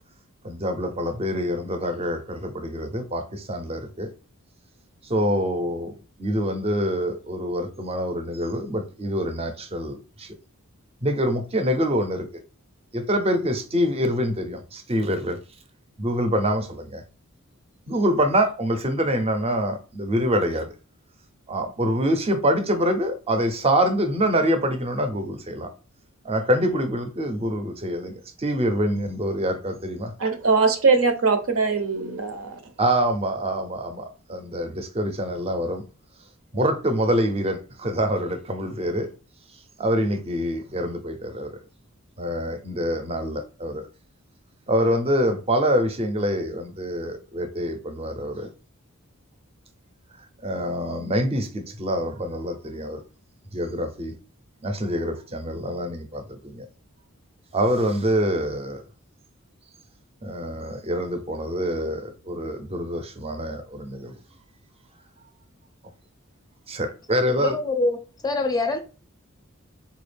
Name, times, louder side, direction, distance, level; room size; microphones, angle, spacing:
voice 1, 0.4-4.1 5.0-5.9 6.2-10.3 11.0-12.3 12.9-15.4 16.0-17.0 17.9-20.7 21.5-25.7 26.2-30.1 32.8-35.8 36.5-39.1 39.8-41.5 42.2-43.9 44.7-48.5 50.4-53.0 53.5-54.1 54.6-56.7 57.5-58.8 60.2-64.1 66.7-67.6, equal, 30° right, 0.6 m, -25 dB
voice 2, 30.2-32.6, right 4 dB, 65° right, 0.7 m, -21 dB
voice 3, 67.3-68.0 68.2-68.8, left 3 dB, 20° left, 0.5 m, -24 dB
4.0 x 2.4 x 3.3 m
head